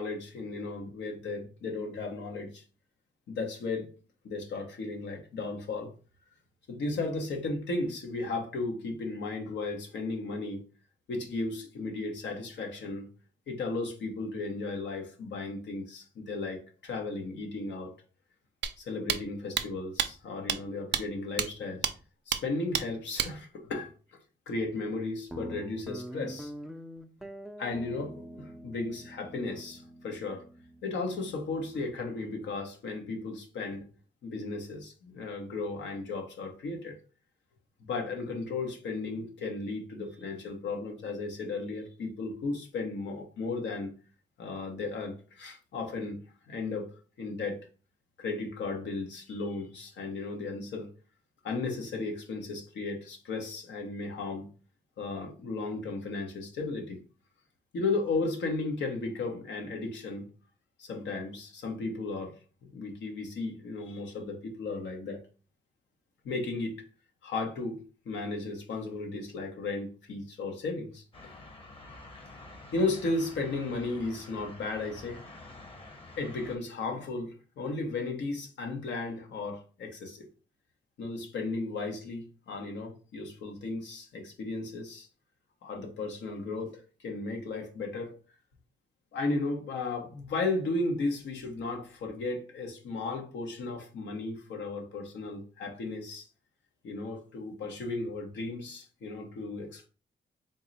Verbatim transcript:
knowledge in, you know, where they, they don't have knowledge. That's where they start feeling like downfall. So these are the certain things we have to keep in mind while spending money, which gives immediate satisfaction. It allows people to enjoy life buying things they like, traveling, eating out, celebrating festivals, or, you know, the upgrading lifestyle. Spending helps create memories but reduces stress, and, you know, brings happiness for sure. It also supports the economy because when people spend, businesses uh, grow and jobs are created. But uncontrolled spending can lead to the financial problems. As I said earlier, people who spend more, more than uh, they earn often end up in debt. Credit card bills, loans, and, you know, the answer unnecessary expenses create stress and may harm uh, long-term financial stability. You know, the overspending can become an addiction. Sometimes some people are, we, we see, you know, most of the people are like that, making it hard to manage responsibilities like rent, fees, or savings. You know, still spending money is not bad, I say. It becomes harmful only when it is unplanned or excessive. You know, the spending wisely on, you know, useful things, experiences, or the personal growth can make life better. And, you know, uh, while doing this, we should not forget a small portion of money for our personal happiness, you know, to pursuing our dreams, you know, to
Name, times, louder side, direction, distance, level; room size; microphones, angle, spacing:
voice 1, 0.0-2.6 3.3-3.9 4.2-5.9 6.7-10.6 11.1-13.1 13.5-18.0 18.8-21.8 22.3-23.9 24.5-26.5 27.6-30.4 30.8-33.8 34.2-37.0 37.8-43.9 44.4-46.2 46.5-46.9 47.2-47.6 48.2-50.9 51.4-54.5 55.0-57.0 57.7-60.2 60.8-62.4 62.7-65.2 66.2-66.8 67.2-71.0 72.7-75.2 76.2-80.3 81.0-85.1 85.6-88.2 89.1-96.3 96.8-99.9, left 3 dB, 90° left, 0.9 m, -35 dB
sound 1, 18.6-18.7 19.1-19.2 19.6-19.7 20.0-20.1 20.5-20.6 20.9-21.0 21.4-21.5 21.8-21.9 22.3-22.4 22.7-22.8 23.2-23.3, right 9 dB, 80° right, 0.4 m, -28 dB
Guitar, 25.3-32.0, right 1 dB, ahead, 0.3 m, -45 dB
sound 2, 71.1-76.6, left 2 dB, 30° left, 0.8 m, -48 dB
3.8 x 2.0 x 3.9 m
cardioid pair, 115°, 18 cm